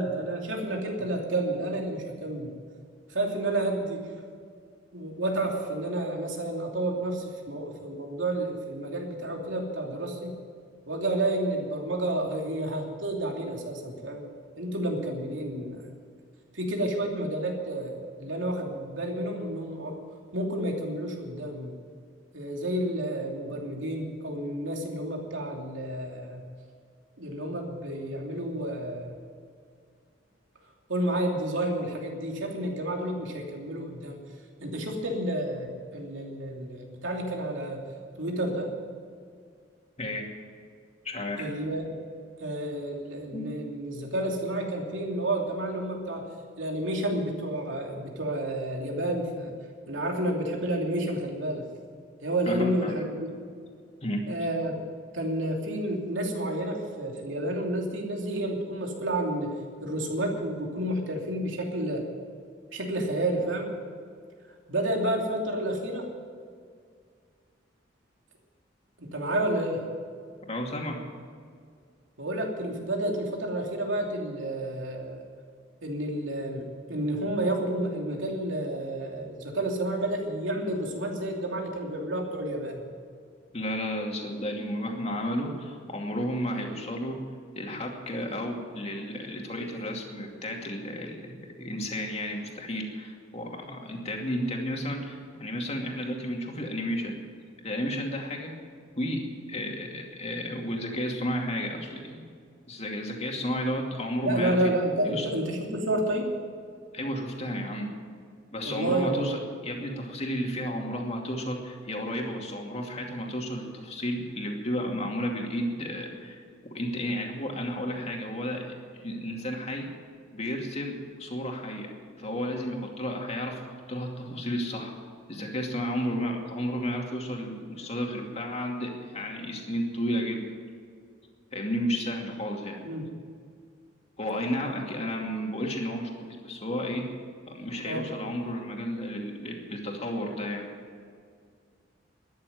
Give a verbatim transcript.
انا شايف انك انت اللي هتكمل، انا اللي مش هكمل. خايف ان انا ادي واتعب في ان انا مثلا اطور نفسي في مو- في الموضوع اللي في المجال بتاعه كده بتاع دراستي، واجي الاقي ان البرمجه هي هتقضي علينا اساسا، فاهم؟ انتوا اللي مكملين في كده شويه مجالات. آه، اللي انا واخد بالي منهم انهم ممكن ما يكملوش قدام، آه، زي المبرمجين او الناس اللي هم بتاع ال- اللي هم بيعملوا، آه، قول معايا الديزاين والحاجات دي. شايف ان الجماعه دول مش هيكملوا قدام. انت شفت ال ال- ال- ال- البتاع اللي كان على تويتر ده، ايه؟ مش عارف. ال- آه، ال- ان إن الذكاء الاصطناعي كان فيه اللي هو الجماعه اللي هم بتاع الانيميشن بتوع بتوع اليابان. فانا عارف انك بتحب الانيميشن، خلي بالك، اللي هو الانمي اه. والحاجات دي. مم. آه، كان في ناس معينة في في اليابان، والناس دي الناس دي هي اللي بتكون مسؤولة عن الرسومات، وبيكونوا محترفين بشكل بشكل خيالي، فاهم؟ بدأت بقى الفترة الأخيرة، أنت معايا ولا إيه؟ اه، سامع. بقول لك الف- بدأت الفترة الأخيرة بقت ال إن ال إن هم ياخدوا الم- المجال، آه، الذكاء الاصطناعي بدأ يعمل الرسومات زي الجماعة اللي كانوا بيعملوها بتوع اليابان. لا لا، صدقني ومهما عملوا عمرهم ما هيوصلوا للحبكة أو لل- لطريقة الرسم بتاعت ال- ال- الإنسان، يعني مستحيل. و... أنت يا ابني أنت يا ابني مثلا، يعني مثلا إحنا دلوقتي بنشوف الأنيميشن. الأنيميشن ده حاجة، و آه، آه، والذكاء الاصطناعي حاجة. أصل الذكاء الذكاء الصناعي دوت عمره لا ما لا يعرف لا لا، أنت أنت يوصل. أنت شفت الصور طيب؟ أيوه شفتها يا عم. بس عمرها ما والله هو هتوصل يا ابني، التفاصيل اللي فيها عمرها ما هتوصل. هي قريبة بس عمرها في حياتها ما هتوصل للتفاصيل اللي بتبقى معمولة بالإيد. آه، وأنت إيه يعني؟ هو أنا هقول لك حاجة، هو ده الإنسان حي بيرسم صورة حية، فهو لازم يحط لها، هيعرف يحط لها التفاصيل الصح. الذكاء الاصطناعي عمره ما عمره ما يعرف يوصل للمستوى ده غير بعد يعني سنين طويلة جدا. فاهمني؟ مش سهل خالص يعني. مم. هو اي نعم، أكيد انا ما بقولش ان هو مش كويس، بس هو ايه، مش هيوصل اه عمره للمجال لل- لل- للتطور ده يعني.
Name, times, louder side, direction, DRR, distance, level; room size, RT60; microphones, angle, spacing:
voice 1, 0.0-2.5 3.1-4.1 4.9-10.3 10.9-14.2 14.6-15.8 16.5-20.0 20.3-21.7 22.3-26.4 27.2-29.2 30.9-34.2 34.6-37.9 38.2-38.7 41.4-42.0 42.4-46.3 46.6-49.5 49.9-51.7 52.2-53.3 54.3-54.8 55.1-59.5 59.8-62.1 62.7-63.7 64.7-66.1 69.0-69.8 72.2-75.2 75.8-82.9 104.2-106.3 108.6-109.3 132.8-133.1 137.9-138.1, right 1 dB, 80° right, 1 dB, 2.9 m, -30 dB
voice 2, 41.0-41.5 43.3-43.5 52.5-53.0 54.0-54.3 70.5-71.0 83.5-87.2 87.6-97.2 97.6-98.5 99.0-99.2 99.5-102.2 102.7-104.7 105.0-105.3 106.9-107.9 108.5-116.4 116.7-118.6 118.9-119.9 120.3-120.9 121.2-121.9 122.2-124.9 125.3-130.4 131.5-132.8 134.2-137.1 137.5-140.7, equal, 35° left, 1 dB, 2.5 m, -32 dB
13.0 x 11.0 x 9.4 m, 2.1 s
head